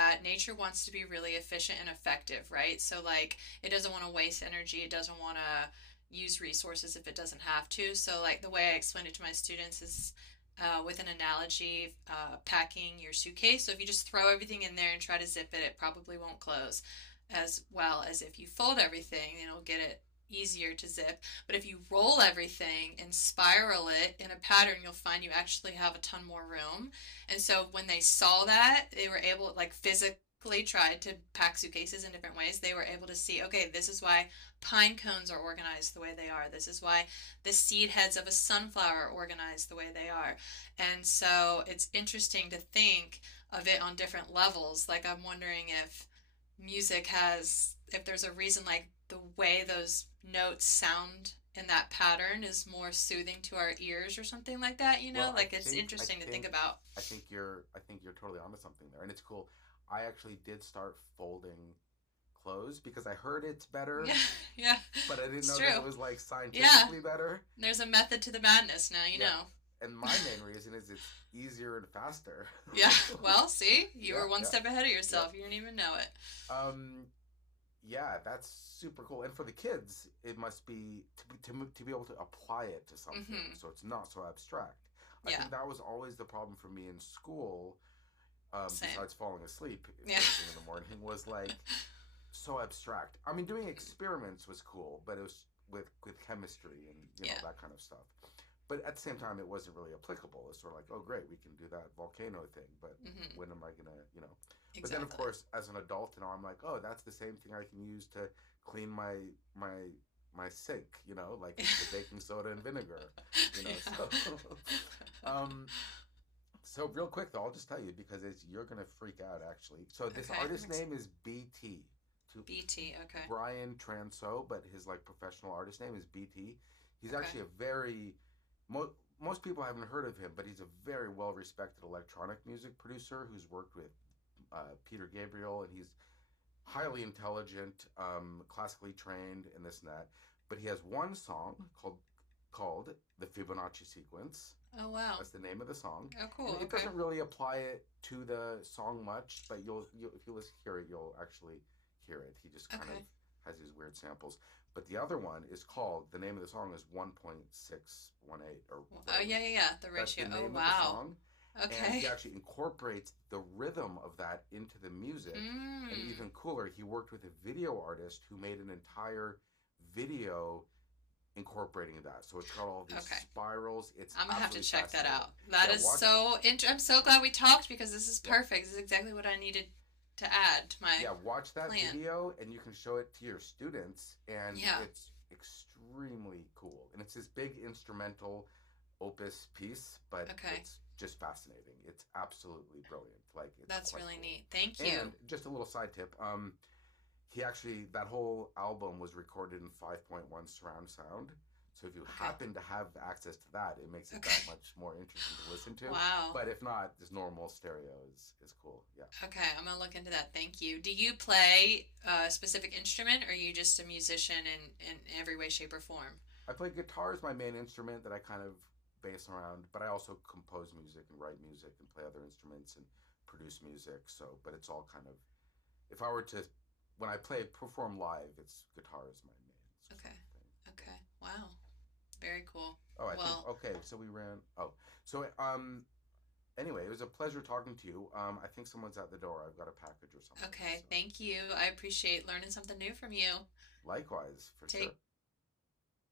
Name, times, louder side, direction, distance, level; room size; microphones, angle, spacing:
voice 1, 0.0-19.9 20.3-30.1 30.4-46.0 46.6-55.4 55.7-57.2 64.0-65.2 65.4-65.8 66.5-66.9 67.6-69.4 70.0-70.4 71.0-71.1 72.7-76.5 83.1-83.5 85.2-85.4 88.8-89.0 90.1-90.6 91.7-91.8 97.2-97.4 103.0-103.4 104.7-104.8 111.6-112.0 113.3-114.3 114.7-114.8 115.7-116.0 120.3-120.5 122.5-123.3 127.2-127.3 144.7-145.2 146.2-146.9 152.7-153.0 158.9-160.9 161.6-162.1 165.3-166.2 172.4-172.6 172.9-173.2 174.1-179.7 180.2-181.0 181.7-181.9 184.5-184.8 190.4-190.6 193.7-195.1 202.2-202.3 204.2-204.5 205.2-206.3 209.1-216.2 230.0-230.2 230.8-231.5 232.2-232.7 233.1-233.4 240.4-243.4 244.7-244.9, left 5 dB, 45° left, 0.9 m, -33 dB
voice 2, 55.1-56.7 57.0-61.7 62.4-64.1 65.1-67.7 69.1-69.4 69.8-73.5 73.7-74.6 75.1-75.8 76.5-77.1 77.8-88.0 88.5-91.5 92.3-103.0 103.3-110.0 110.3-115.7 116.6-121.9 122.3-122.5 122.8-128.1 128.7-133.9 134.4-136.2 136.7-142.0 142.5-144.5 145.2-151.6 152.0-153.0 153.4-159.3 160.0-165.4 165.9-169.4 169.8-170.6 171.4-176.1 178.2-178.4 181.0-185.1 185.4-188.7 189.0-196.9 197.3-201.4 201.8-209.1 216.5-218.6 219.0-222.9 223.3-225.2 225.9-226.5 227.0-229.5 230.8-230.9 233.0-235.8 236.6-240.4 240.7-241.0 243.8-244.9, left 3 dB, 15° left, 0.5 m, -45 dB
6.1 x 2.1 x 3.4 m
head